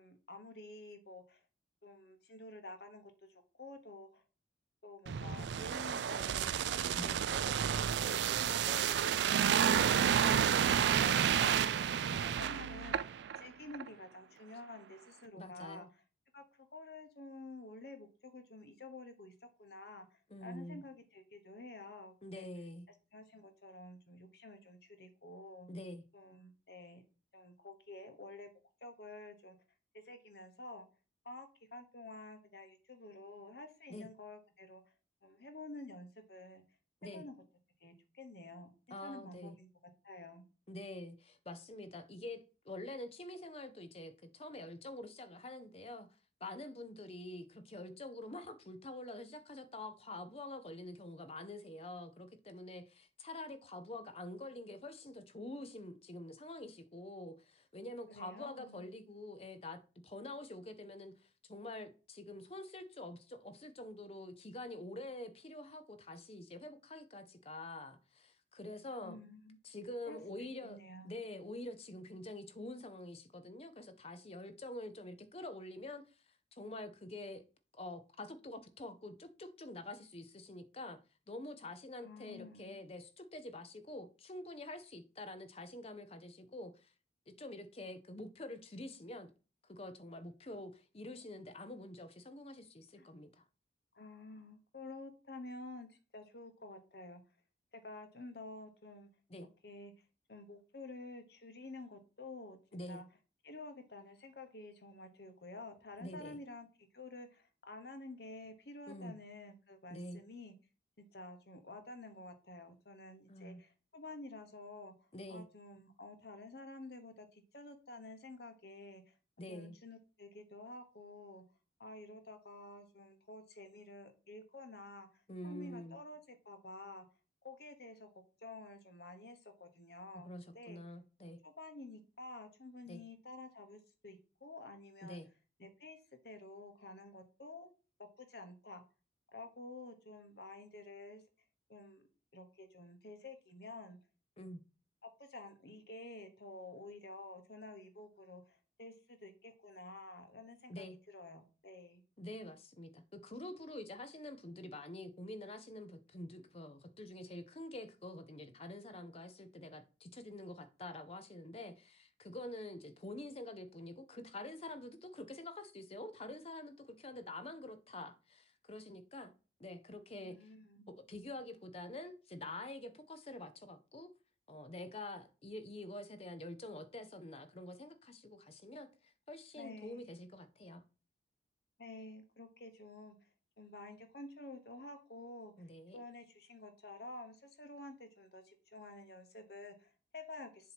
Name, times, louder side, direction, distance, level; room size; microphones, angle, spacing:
voice 1, 0.0-1.4 1.8-3.1 3.6-4.2 4.8-7.7 8.0-11.7 12.0-15.9 16.3-22.5 23.1-25.7 26.1-27.0 27.3-28.5 28.8-29.6 29.9-30.9 31.2-34.8 35.2-36.6 37.1-37.3 37.8-38.7 39.0-39.7 40.0-40.4 58.1-58.8 69.0-69.6 70.1-71.1 82.0-82.8 93.0-93.1 93.9-97.2 97.7-99.1 99.6-99.9 100.3-103.0 103.4-106.7 106.9-110.5 111.1-114.9 115.3-119.2 119.5-121.4 121.8-127.1 127.4-130.8 131.4-135.2 135.6-137.7 138.0-138.8 139.3-141.2 141.7-144.0 145.0-152.0 170.2-170.9 179.5-180.1 181.8-183.1 183.6-185.7 185.9-190.7, left 2 dB, 60° left, 1.0 m, -50 dB
sound 1, 5.1-13.4 13.7-13.9, right 8 dB, 75° right, 0.3 m, -31 dB
voice 2, 15.4-15.9 20.3-20.8 22.2-22.9 25.7-26.0 33.9-34.1 37.0-37.2 38.9-39.5 40.7-46.1 46.4-59.8 60.0-69.2 69.6-70.8 71.0-76.2 76.5-77.4 77.7-81.0 81.3-86.9 87.3-89.3 89.6-93.4 99.3-99.5 102.7-103.0 106.0-106.4 108.9-109.2 109.9-110.2 113.3-113.6 115.1-115.5 119.4-119.8 125.3-126.0 130.1-131.4 132.9-133.0 135.0-135.3 144.4-144.6 150.7-151.0 152.2-169.3 169.6-170.5 171.0-174.1 174.5-180.8 185.6-186.0, left 1 dB, 35° left, 0.6 m, -47 dB
7.4 x 2.9 x 5.9 m
head